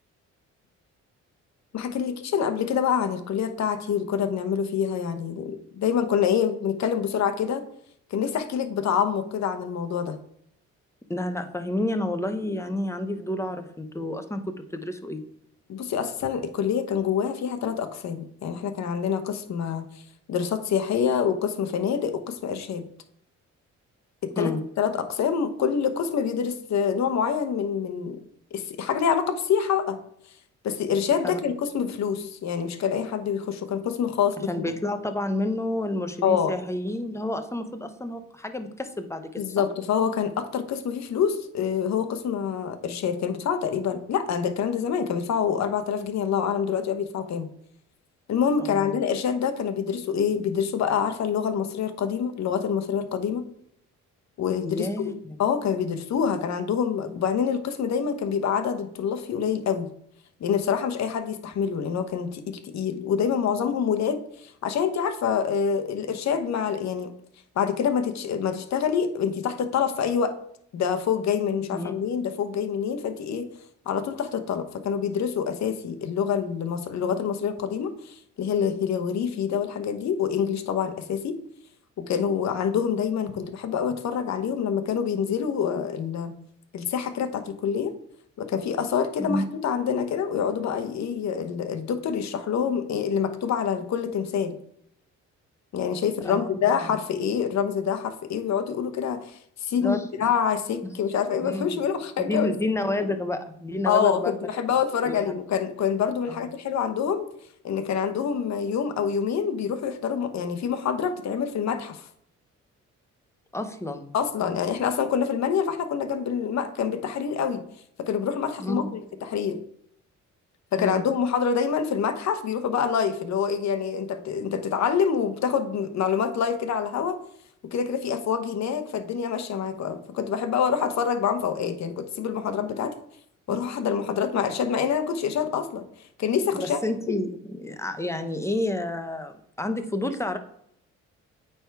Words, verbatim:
ما حكيتلكيش انا قبل كده بقى عن الكليه بتاعتي اللي كنا بنعمله فيها يعني. دايما كنا ايه بنتكلم بسرعه كده. كان نفسي احكي لك بتعمق كده عن الموضوع ده. لا لا، فاهميني. انا والله يعني عندي فضول اعرف انتوا اصلا كنتوا بتدرسوا ايه. بصي اساسا الكليه كان جواها فيها ثلاث اقسام، يعني احنا كان عندنا قسم دراسات سياحيه وقسم فنادق وقسم ارشاد. الثلاث امم. ثلاث اقسام، كل قسم بيدرس نوع معين من من الس- حاجه ليها علاقه بالسياحه بقى. بس الارشاد ده حلو. كان قسم بفلوس، يعني مش كان اي حد بيخشه، كان قسم خاص عشان بفلوس. بيطلعوا طبعا منه المرشدين اه السياحيين، اللي هو اصلا المفروض اصلا هو حاجه بتكسب بعد كده، بالظبط، صح؟ فهو كان اكتر قسم فيه فلوس آه، هو قسم ارشاد. كان بيدفعوا تقريبا، لا ده الكلام ده زمان، كان بيدفعوا اربعة آلاف جنيه، الله اعلم دلوقتي بقى بيدفعوا كام. المهم كان اه. عندنا ارشاد ده كانوا بيدرسوا ايه، بيدرسوا بقى عارفه اللغه المصريه القديمه، اللغات المصريه القديمه. ويدرسوا، ياه. اه كانوا بيدرسوها، كان عندهم. وبعدين القسم دايما كان بيبقى عدد الطلاب فيه قليل قوي، لان بصراحه مش اي حد يستحمله، لان هو كان تقيل تقيل، ودايما معظمهم ولاد. عشان انت عارفه آه، الارشاد مع يعني بعد كده ما تتش... ما تشتغلي انت تحت الطلب في اي وقت، ده فوق جاي من مش عارفه امم. منين، ده فوق جاي منين، فانت ايه على طول تحت الطلب. فكانوا بيدرسوا اساسي اللغه المصر... اللغات المصريه القديمه، اللي هي الهيروغليفي ده والحاجات دي، وانجليش طبعا اساسي. وكانوا عندهم دايما، كنت بحب قوي اتفرج عليهم لما كانوا بينزلوا آه، ال- الساحه كده بتاعت الكليه. وكان في اثار كده محطوطه عندنا كده، ويقعدوا بقى ي- ايه ال- الدكتور يشرح لهم ايه اللي مكتوب على كل تمثال. يعني شايف الرمز ده اه. حرف ايه، الرمز ده حرف ايه، ويقعدوا يقولوا كده سين دوت. بتاع سك مش عارفه ايه، ما بفهمش مم. منهم حاجه دي بس. دي النوابغ بقى، دي النوابغ اه بقى كنت بتاعت بحب قوي اتفرج عليهم. الكلية. وكان كان برضو من الحاجات اه. الحلوه عندهم ان كان عندهم يوم او يومين بيروحوا يحضروا م- يعني في محاضره بتتعمل في المتحف. اصلا. اصلا يعني احنا اصلا كنا في المانيا، فاحنا كنا جنب الم... كان بالتحرير قوي، فكانوا بيروحوا المتحف المصري في امم. التحرير. فكان حلو. عندهم محاضره دايما في المتحف، بيروحوا بقى لايف، اللي هو ايه يعني انت بت... انت بتتعلم وبتاخد معلومات لايف كده على الهوا. وكده كده في افواج هناك، فالدنيا ماشيه معاكوا قوي. فكنت بحب قوي اروح اتفرج معاهم في اوقات، يعني كنت اسيب المحاضرات بتاعتي واروح احضر المحاضرات مع ارشاد، مع ان انا ما كنتش ارشاد اصلا. كان نفسي اخشها. بس انتي يعني ايه، آه، عندك فضول تعرف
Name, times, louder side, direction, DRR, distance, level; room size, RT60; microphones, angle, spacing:
voice 1, 1.7-7.6 8.1-10.2 15.7-19.8 20.3-22.8 24.2-28.2 28.5-30.0 30.6-34.5 36.2-36.5 39.4-47.5 48.3-53.4 54.4-55.1 55.4-59.9 60.4-67.1 67.6-70.4 70.7-73.5 73.9-81.4 82.0-86.3 86.7-87.9 88.4-94.6 95.7-102.5 103.8-107.2 107.6-112.1 114.1-117.7 118.0-119.6 120.7-127.2 127.7-132.9 133.5-135.9 136.2-136.8, left 7 dB, 65° left, 8 dB, 1.0 m, -26 dB
voice 2, 11.1-15.2 24.3-24.6 31.2-31.4 34.5-39.6 48.6-49.0 54.6-55.1 71.7-72.0 89.2-89.5 96.2-97.0 99.8-100.3 100.8-100.9 101.4-101.8 102.2-104.3 105.0-105.2 106.3-106.5 113.5-114.1 118.6-118.9 120.8-121.1 136.5-140.4, left 1 dB, 10° left, 8 dB, 0.8 m, -30 dB
8.8 x 3.6 x 4.6 m, 0.69 s
cardioid pair, 90°, 30 cm